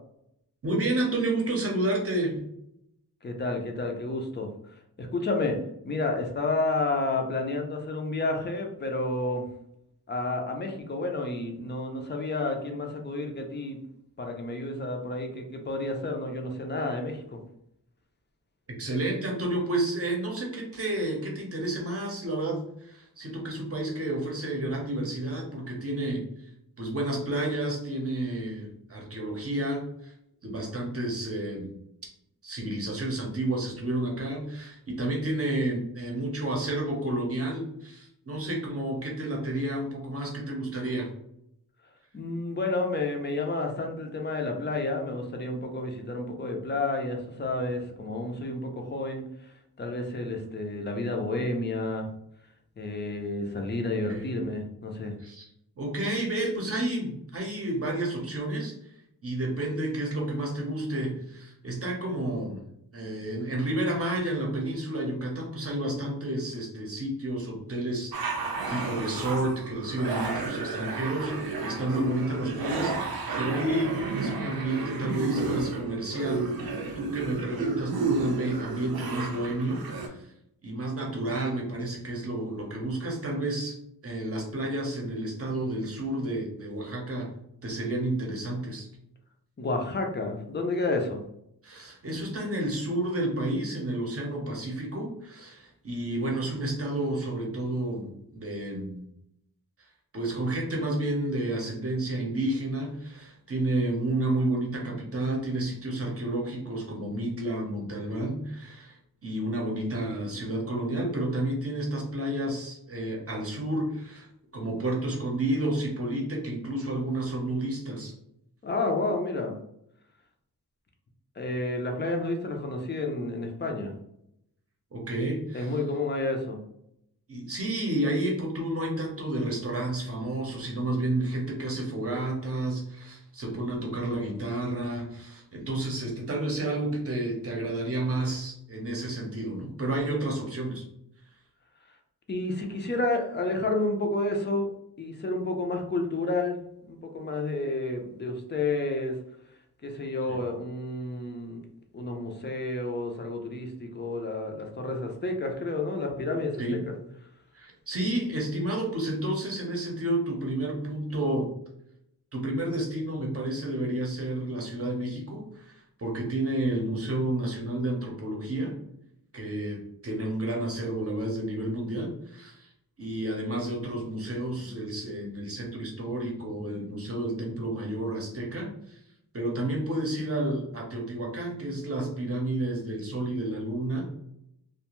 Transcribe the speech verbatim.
Muy bien, Antonio, gusto en saludarte. ¿Qué tal? ¿Qué tal? Qué gusto. Escúchame, mira, estaba planeando hacer un viaje, pero a, a México, bueno, y no, no sabía a quién más acudir que a ti para que me ayudes a, por ahí, qué, qué podría hacer, ¿no? Yo no sé nada de México. Excelente, Antonio. Pues eh, no sé qué te, qué te interese más. La verdad, siento que es un país que ofrece gran diversidad porque tiene pues buenas playas, tiene arqueología, bastantes eh, civilizaciones antiguas estuvieron acá y también tiene eh, mucho acervo colonial. No sé cómo qué te latería un poco más, qué te gustaría. Mm, Bueno, me, me llama bastante el tema de la playa, me gustaría un poco visitar un poco de playas, tú sabes, como aún soy un poco joven, tal vez el, este, la vida bohemia, eh, salir a Ok. divertirme, no sé. Ok, ve, pues hay, hay varias opciones y depende qué es lo que más te guste. Está como eh, en, en Ribera Maya, en la península de Yucatán, pues hay bastantes este, sitios, hoteles tipo resort que reciben a muchos extranjeros. Están muy bonitas las playas, pero ahí es un ambiente tal vez más comercial. Tú que me preguntas por un ambi- ambiente más bohemio y más natural, me parece que es lo, lo que buscas. Tal vez eh, las playas en el estado del sur de, de Oaxaca te serían interesantes. Oaxaca, ¿dónde queda eso? Eso está en el sur del país, en el Océano Pacífico, y bueno, es un estado sobre todo de, pues con gente más bien de ascendencia indígena. Tiene una muy bonita capital, tiene sitios arqueológicos como Mitla, Montalbán y una bonita ciudad colonial, pero también tiene estas playas eh, al sur como Puerto Escondido, Cipolite, que incluso algunas son nudistas. Ah, wow, mira. Eh, las playas nudistas las conocí en, en España. Ok. Es muy común allá eso. Y sí, ahí pues, tú no hay tanto de restaurantes famosos, sino más bien gente que hace fogatas, se pone a tocar la guitarra. Entonces, este, tal vez sea algo que te, te agradaría más en ese sentido, ¿no? Pero hay otras opciones. Y si quisiera alejarme un poco de eso y ser un poco más cultural, un poco más de, de ustedes, qué sé yo, un- unos museos, algo turístico, la- las torres aztecas, creo, ¿no? Las pirámides Sí. aztecas. Sí, estimado, pues entonces en ese sentido tu primer punto. Tu primer destino, me parece, debería ser la Ciudad de México, porque tiene el Museo Nacional de Antropología, que tiene un gran acervo, la verdad, es de nivel mundial, y además de otros museos el ce- en el Centro Histórico, el Museo del Templo Mayor Azteca, pero también puedes ir al, a Teotihuacán, que es las pirámides del Sol y de la Luna,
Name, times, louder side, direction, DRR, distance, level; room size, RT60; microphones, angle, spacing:
voice 1, 0.6-2.5 18.7-26.2 26.8-30.1 30.4-31.8 32.4-41.1 54.1-54.3 55.2-55.4 55.8-58.7 59.2-62.6 62.9-76.7 77.0-80.3 80.6-83.8 84.0-87.3 87.6-88.9 91.6-99.0 100.1-109.0 109.2-114.3 114.5-118.1 124.9-125.8 127.3-140.8 150.3-150.4 156.6-156.9 157.5-161.5 162.3-168.7 169.3-172.7 173.0-179.0 179.3-184.1, right 1 dB, 40° right, 0 dB, 0.7 m, -31 dB
voice 2, 3.2-4.5 5.0-5.6 5.8-9.4 10.1-13.8 14.2-17.4 42.1-49.3 49.8-52.1 52.8-55.1 89.6-91.2 118.6-119.5 121.4-123.9 125.5-126.6 142.3-144.7 145.0-149.2 149.8-151.6 151.9-156.6, left 2 dB, 30° left, 3 dB, 0.4 m, -30 dB
sound 1, 68.1-80.1, right 3 dB, 75° right, 0.6 m, -32 dB
2.5 x 2.2 x 2.9 m, 0.76 s
wide cardioid pair, 125°, 37 cm